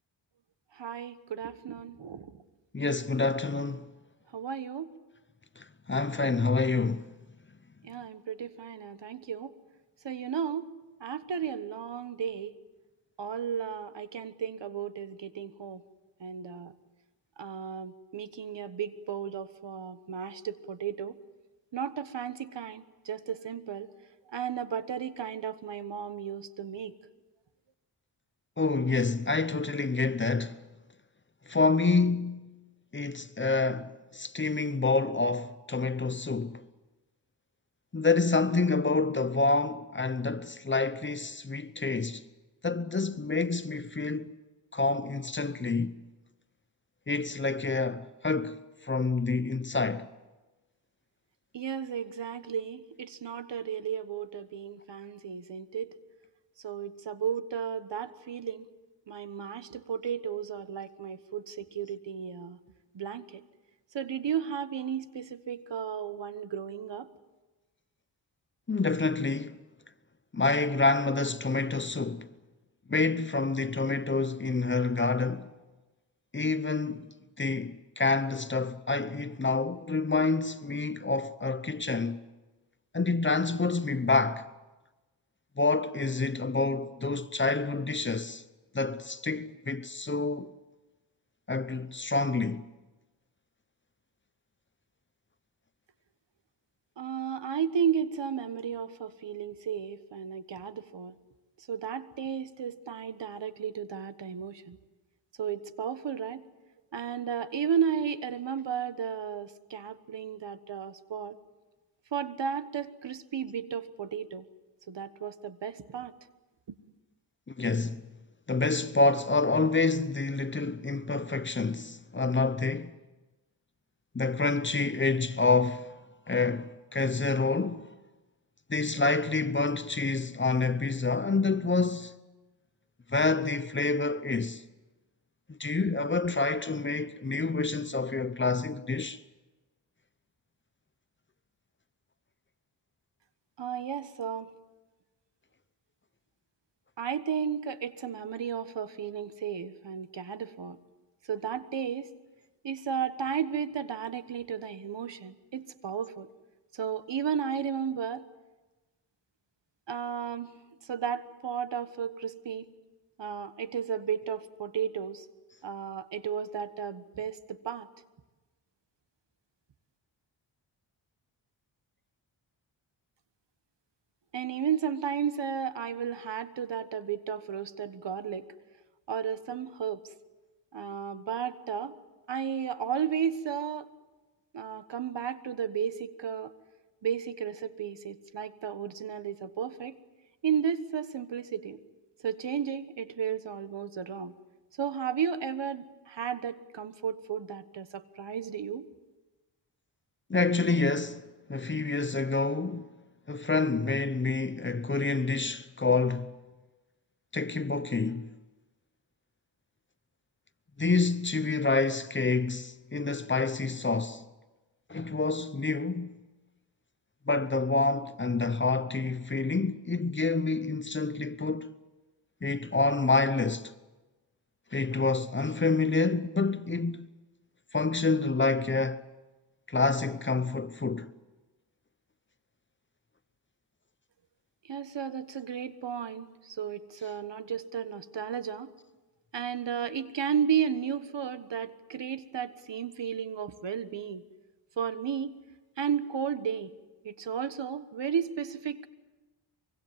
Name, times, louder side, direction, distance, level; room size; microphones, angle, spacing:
voice 1, 0.7-2.4 4.3-4.9 7.8-9.6 10.0-10.7 11.0-12.5 13.2-15.8 16.2-16.7 17.4-21.2 21.7-23.9 24.3-26.9 51.5-55.9 56.6-58.7 59.1-62.6 62.9-63.4 63.9-67.1 97.0-101.2 101.6-104.8 105.4-106.4 106.9-111.4 112.1-114.4 114.9-116.1 143.6-144.5 147.0-150.8 151.3-152.1 152.6-156.3 156.7-158.2 159.9-162.7 163.2-165.3 165.6-167.9 174.3-178.5 179.1-180.0 180.7-181.9 182.3-183.9 184.5-186.5 187.0-190.0 190.4-191.8 192.2-194.3 194.8-198.9 234.6-238.7 239.3-244.2 244.8-245.3 245.8-246.7 247.0-248.9, right 8 dB, 65° right, 1.3 m, -33 dB
voice 2, 2.7-3.9 5.6-7.1 28.6-30.6 31.5-32.5 32.9-36.6 37.9-42.2 42.6-44.3 44.7-45.9 47.1-50.1 68.7-69.6 70.3-72.3 72.9-75.5 76.3-82.2 82.9-84.5 85.6-88.4 88.7-90.5 91.5-92.6 117.5-118.1 118.5-123.0 124.1-125.9 126.3-127.9 128.7-132.1 133.1-134.6 135.5-139.2 200.3-202.9 203.3-206.3 207.3-208.3 210.8-214.2 214.9-216.2 217.3-221.7 222.4-223.7 224.7-227.1 227.7-229.0 229.7-231.1, left 3 dB, 25° left, 0.8 m, -28 dB
24.0 x 24.0 x 7.5 m
cardioid pair, 75°, 46 cm